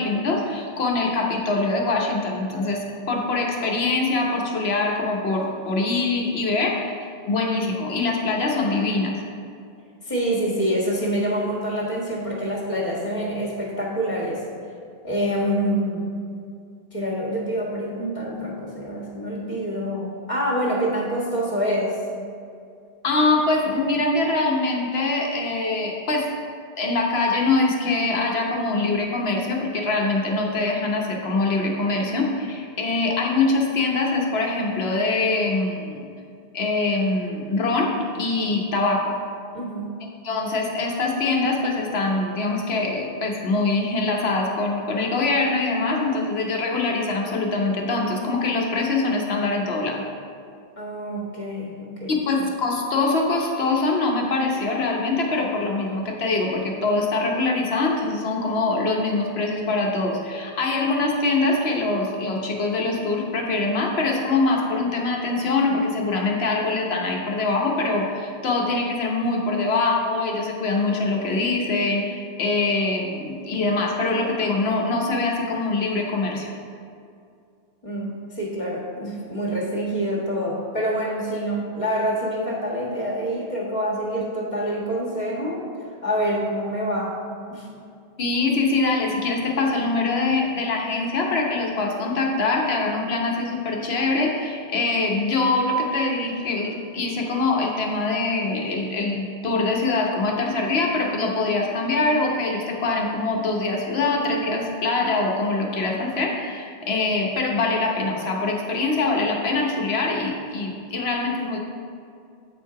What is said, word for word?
ejemplos con el Capitolio de Washington. Entonces, por, por experiencia, por chulear, como por, por ir y ver, buenísimo. Y las playas son divinas. Sí, sí, sí, eso sí me llamó un montón la atención porque las playas se ven espectaculares. Eh, ¿Qué era lo que yo te iba a preguntar? Otra cosa y ahora se me olvidó. Ah, bueno, ¿qué tan costoso es? Ah, pues mira que realmente, eh, pues en la calle no es que haya como un libre comercio, porque realmente no te dejan hacer como libre comercio. Eh, hay muchas tiendas, es por ejemplo de eh, ron y tabaco. Entonces estas tiendas pues están, digamos que, pues muy enlazadas con, con el gobierno y demás, entonces ellos regularizan absolutamente todo, entonces como que los precios son estándar en todo lado. Ah, ok, ok. Y pues costoso, costoso no me pareció realmente, pero por lo mismo que te digo, porque todo está regularizado, entonces son como los mismos precios para todos. Hay algunas tiendas que los, los chicos de los tours prefieren más, pero es como más por un tema de atención, porque seguramente algo les dan ahí por debajo, pero todo tiene que ser muy por debajo, ellos se cuidan mucho en lo que dicen eh, y demás, pero lo que te digo, no, no se ve así como un libre comercio. Mm, sí, claro, muy restringido todo. Pero bueno, sí, no. La verdad sí me encanta la idea de ir. Creo que voy a seguir total el consejo. A ver cómo me va. Sí, sí, sí, dale, si quieres te paso el número de, de la agencia para que los puedas contactar, te hagan un plan así súper chévere. Eh, yo lo que te dije, hice como el tema de el, el tour de ciudad como el tercer día, pero pues lo podrías cambiar o que ellos te cuadren como dos días ciudad, tres días playa o como lo quieras hacer. Eh, pero vale la pena, o sea, por experiencia vale la pena chulear y, y, y realmente es muy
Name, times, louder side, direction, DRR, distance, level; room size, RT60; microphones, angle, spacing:
voice 1, 0.0-6.9 7.3-9.2 23.0-26.3 26.8-36.1 36.5-39.1 40.2-50.0 52.1-76.5 88.2-111.6, left 3 dB, 80° left, 0 dB, 1.2 m, -23 dB
voice 2, 10.0-14.4 15.0-16.0 16.9-22.2 39.5-40.0 50.8-52.2 77.8-85.6 86.0-87.2 87.5-87.7, equal, 30° left, -4 dB, 1.6 m, -26 dB
8.2 x 4.6 x 4.7 m, 2.4 s
omnidirectional pair, 1.0 m